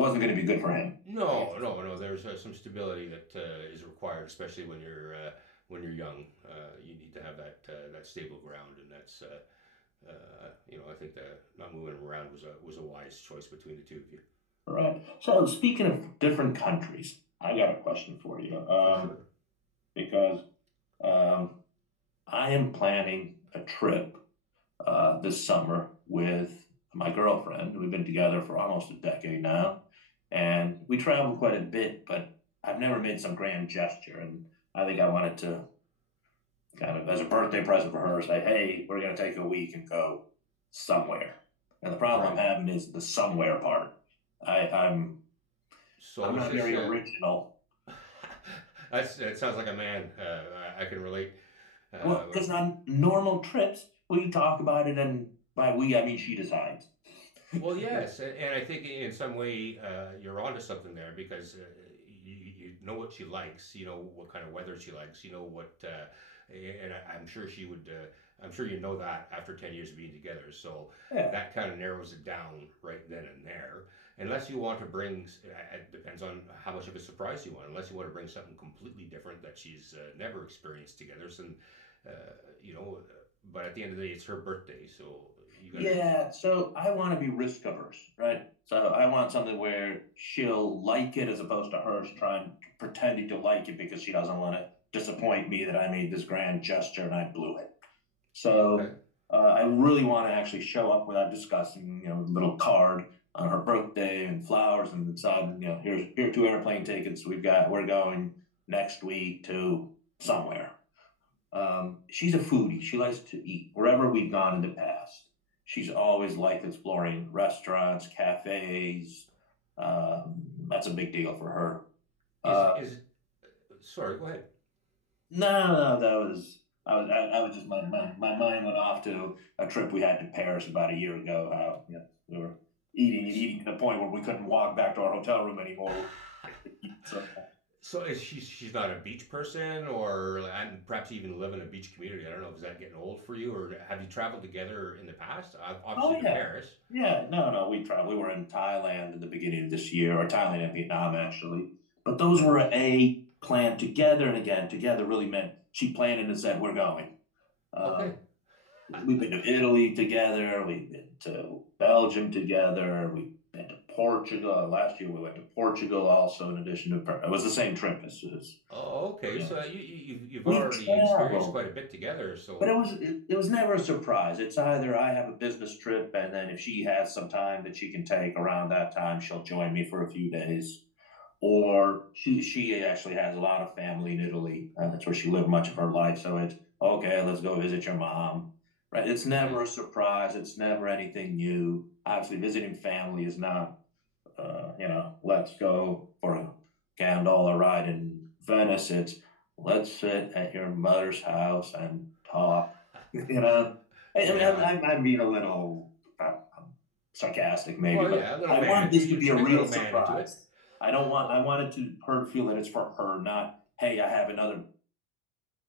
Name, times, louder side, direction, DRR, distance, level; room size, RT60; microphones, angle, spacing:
voice 1, 0.0-0.9 1.3-1.4 14.7-17.1 17.4-19.1 20.0-20.4 21.0-21.5 22.3-24.0 24.8-26.5 26.9-29.7 30.3-32.2 32.6-34.4 34.7-35.6 36.7-40.2 40.7-41.4 41.8-43.9 44.4-45.1 46.2-47.5 52.0-53.8 54.1-55.3 55.6-56.8 57.1-57.6 57.9-58.0 71.1-71.3 85.7-88.4 88.7-92.5 92.8-94.6 94.9-97.7 98.3-98.8 99.3-103.0 103.3-108.3 108.7-109.8 110.2-110.7 111.5-115.2 115.7-119.2 119.8-121.8 122.4-122.7 125.3-126.5 126.9-129.3 129.6-132.0 132.3-132.5 132.9-136.1 137.1-137.2 146.0-146.4 146.9-151.7 152.1-155.5 155.7-157.1 157.7-158.1 158.9-163.3 163.5-168.5 169.4-169.5 170.5-171.5 172.6-180.8 181.1-186.5 186.8-188.4 188.9-191.8 192.0-193.7 194.4-196.5 197.0-198.2 198.5-199.1 199.6-202.6 203.1-203.7 204.1-205.8 206.2-206.6 207.1-208.2 208.5-209.6 209.9-210.2 210.8-213.5 213.8-214.6, left 3 dB, 30° left, 4 dB, 1.0 m, -28 dB
voice 2, 1.1-14.2 18.8-19.2 42.1-42.4 46.0-46.9 47.9-52.4 57.6-86.0 98.5-98.9 122.4-123.0 123.4-124.4 133.3-133.4 135.9-136.6 137.0-137.5 137.8-146.7 152.3-152.5 157.8-158.1 158.5-159.5 168.7-172.9 189.2-189.6 202.9-203.0 203.4-203.6 204.2-204.7 207.9-210.2 210.6-211.3, right 2 dB, 15° right, 1 dB, 1.1 m, -39 dB
5.2 x 4.2 x 2.4 m, 0.35 s
supercardioid pair, 120°, 41 cm